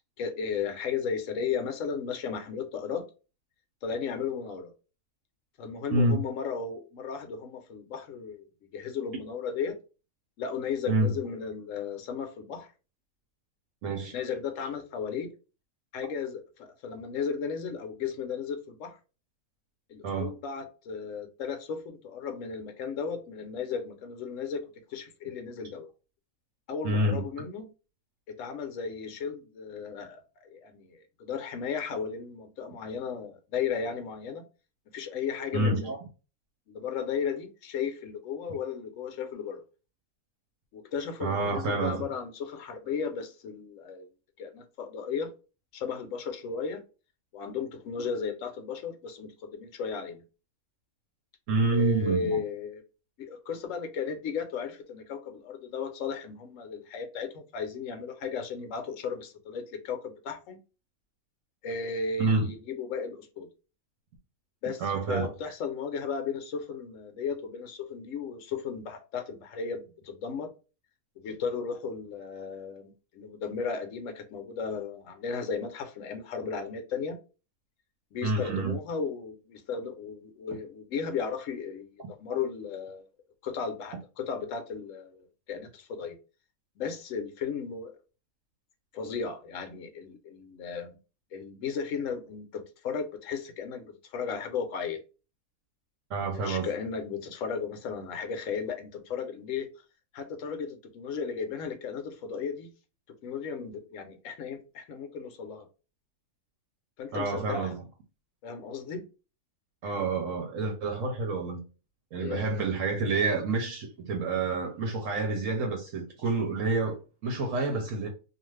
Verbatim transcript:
ك- آه، حاجه زي سريه مثلا ماشيه مع حملات طائرات، طالعين يعملوا مناوره. فالمهم وهم امم. مره مره واحده هم في البحر بيجهزوا للمناوره ديت، لقوا نيزك نازل امم. من السماء في البحر. ماشي. النيزك ده اتعمل حواليه حاجه ز... ف... فلما النيزك ده نزل او الجسم ده نزل في البحر، الجنود اه. بعت ثلاث سفن تقرب من المكان دوت من النيزك، مكان نزول النيزك، وتكتشف ايه اللي نزل دوت. اول ما قربوا امم. منه اتعمل زي شيلد، آه، يعني جدار حمايه حوالين منطقه معينه، دايره يعني معينه. مفيش اي حاجه من امم. اللي بره الدايره دي شايف اللي جوه، ولا اللي جوه شايف اللي بره. واكتشفوا ان اه، النيزك فاهم ده عباره قصدي. عن سفن حربيه، بس ال- الكائنات فضائيه شبه البشر شويه، وعندهم تكنولوجيا زي بتاعه البشر بس متقدمين شويه علينا. امم. آه، القصه بقى ان الكائنات دي جت وعرفت ان كوكب الارض دوت صالح ان هم للحياه بتاعتهم، فعايزين يعملوا حاجه عشان يبعتوا اشاره بالستلايت للكوكب بتاعهم، آه، امم. يجيبوا باقي الاسطول. بس اه، فاهم. فبتحصل مواجهه بقى بين السفن ديت وبين السفن دي، والسفن بح- بتاعت البحريه بتتدمر، وبيضطروا يروحوا ل- لمدمره قديمه كانت موجوده عاملينها زي متحف من ايام الحرب العالميه الثانيه، امم. بيستخدموها وبيستخدم و- وبيها بيعرفوا يدمروا ال- القطع البح... القطع بتاعت الكائنات الفضائية. بس الفيلم فظيع يعني. ال... ال... الميزة فيه انك انت بتتفرج بتحس كأنك بتتفرج على حاجة واقعية، اه، فاهم مش قصدي. كأنك بتتفرج مثلا على حاجة خيال، لا انت بتتفرج ليه. حتى درجة التكنولوجيا اللي جايبينها للكائنات الفضائية دي تكنولوجيا من- يعني احنا ينف... احنا ممكن نوصل لها، فانت اه، فاهم مصدقها. قصدي. فاهم قصدي؟ اه، اه، اه، إيه ده ده حوار حلو والله. يعني بحب الحاجات اللي هي مش تبقى مش واقعية بزيادة، بس تكون اللي هي مش واقعية، بس اللي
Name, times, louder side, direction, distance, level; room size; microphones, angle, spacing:
voice 1, 0.2-3.0 3.8-4.7 5.6-9.8 10.4-12.7 14.0-15.3 15.9-19.0 19.9-24.6 24.9-25.9 26.7-27.7 28.4-34.4 34.9-35.9 36.7-39.6 40.7-44.1 44.4-45.3 45.7-46.8 47.3-50.2 51.5-52.8 53.2-60.6 61.6-63.5 64.6-70.5 71.2-77.2 78.1-83.0 83.4-86.2 86.8-87.9 88.9-91.0 91.3-95.0 96.2-99.7 100.1-102.7 103.2-105.7 107.0-107.8 108.4-109.1 112.2-112.5, left 6 dB, 70° left, 1.0 m, -35 dB
voice 2, 5.9-6.2 10.9-11.1 13.8-14.1 20.0-20.3 26.8-27.3 35.5-36.0 41.2-42.1 51.5-52.4 62.2-62.5 64.8-65.3 78.2-78.7 96.1-96.7 107.1-107.8 109.8-111.6 112.1-118.1, right 3 dB, 70° right, 1.0 m, -28 dB
2.4 x 2.4 x 3.1 m
omnidirectional pair, 1.5 m